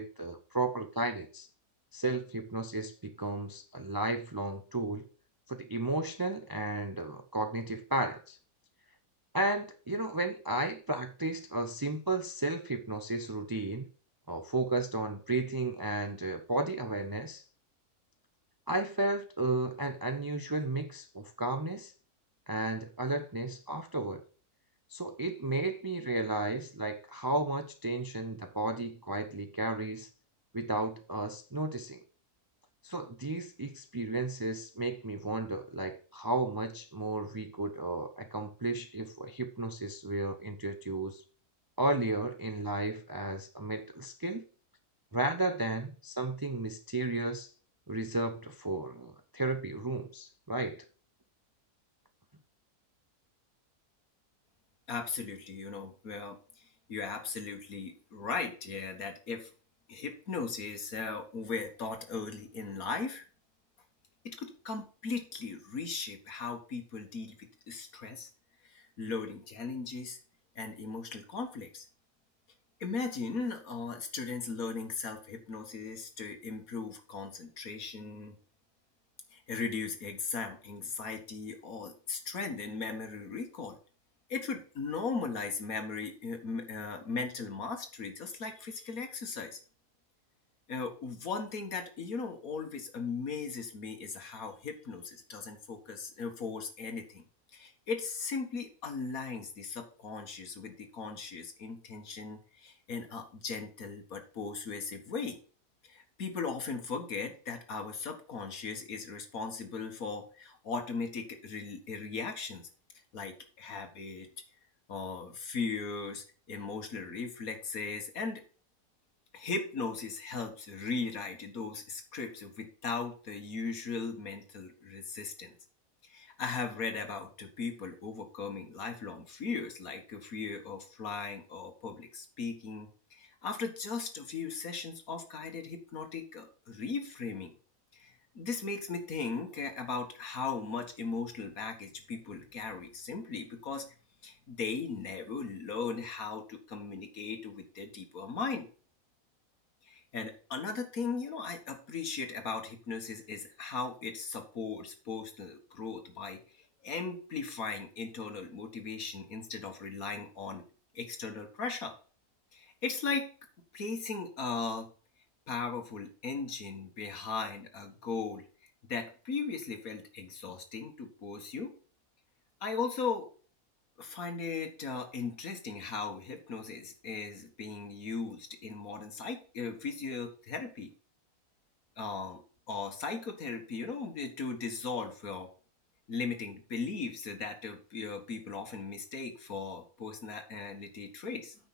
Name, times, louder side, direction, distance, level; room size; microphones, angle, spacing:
voice 1, 0.0-1.5 1.9-5.1 5.5-8.4 9.3-13.9 14.3-17.4 18.7-21.9 22.5-24.2 24.9-30.1 30.5-32.0 32.8-41.2 41.8-44.4 45.1-47.5 47.9-50.8, right 2 dB, 35° right, 0.3 m, -33 dB
voice 2, 54.9-59.5 59.9-63.2 64.2-68.3 68.6-70.2 70.6-71.9 72.8-78.4 79.3-83.8 84.3-89.6 90.7-97.2 97.5-105.4 105.8-112.7 113.1-114.3 114.9-118.4 119.3-125.6 126.0-137.5 137.9-143.9 144.2-148.7 149.8-156.4 156.8-160.6 160.9-162.0 162.5-163.3 163.7-164.9 165.5-168.5 168.9-171.7 172.6-173.3 174.0-180.9 182.0-182.4 182.7-185.5 186.1-191.6, left 4 dB, 65° left, 2.0 m, -38 dB
9.1 x 5.3 x 5.9 m
omnidirectional pair, 1.6 m